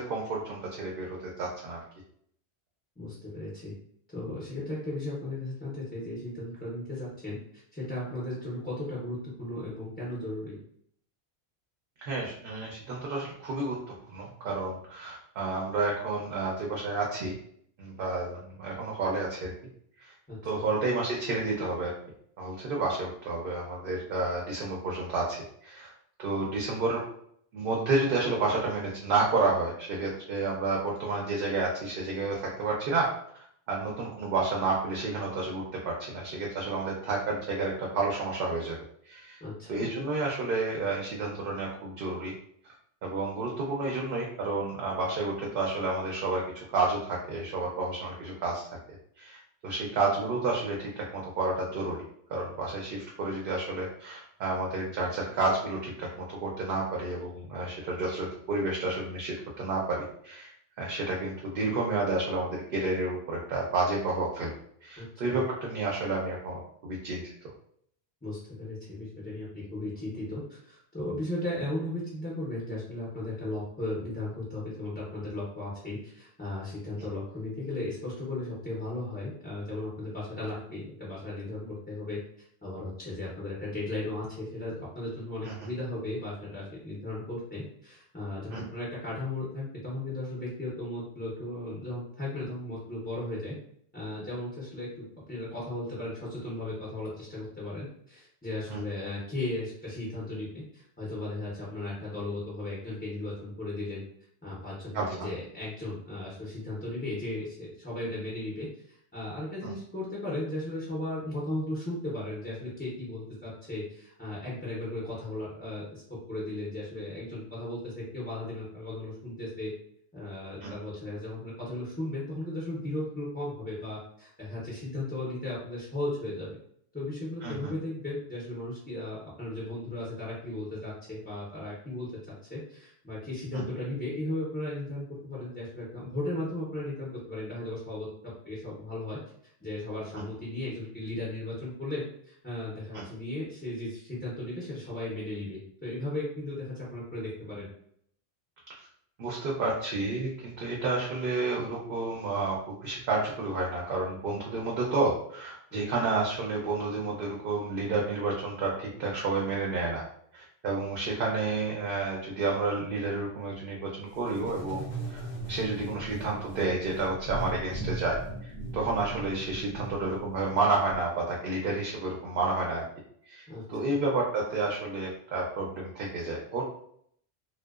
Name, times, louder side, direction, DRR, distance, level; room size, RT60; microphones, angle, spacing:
voice 1, 0.0-1.8 12.0-17.3 17.8-19.5 20.0-20.1 20.4-21.9 22.4-25.9 26.2-27.0 27.5-33.1 33.7-38.8 39.1-39.4 39.7-42.3 43.0-48.6 49.2-52.0 52.3-64.5 64.8-67.3 85.4-85.5 88.5-88.6 98.7-98.8 104.9-105.0 109.6-109.7 120.6-120.7 127.4-127.7 133.5-133.6 140.1-140.2 142.9-143.0 149.2-160.0 160.3-168.1 168.4-172.8 173.3-176.6, right 3 dB, 65° right, -2 dB, 0.7 m, -30 dB
voice 2, 3.0-3.7 4.1-7.4 7.7-10.6 20.3-20.7 39.4-39.9 65.0-65.4 68.2-82.2 82.6-93.6 93.9-94.9 95.3-104.0 104.4-116.0 116.3-119.7 120.1-126.5 126.9-132.1 132.5-138.1 138.4-139.2 139.6-147.7 155.7-155.8 173.5-173.6 173.9-174.0, left 1 dB, 15° left, -7 dB, 0.4 m, -36 dB
sound 1, 164.2-171.0, right 2 dB, 50° left, 0.7 m, -39 dB
2.7 x 2.1 x 2.3 m, 0.65 s
omnidirectional pair, 1.1 m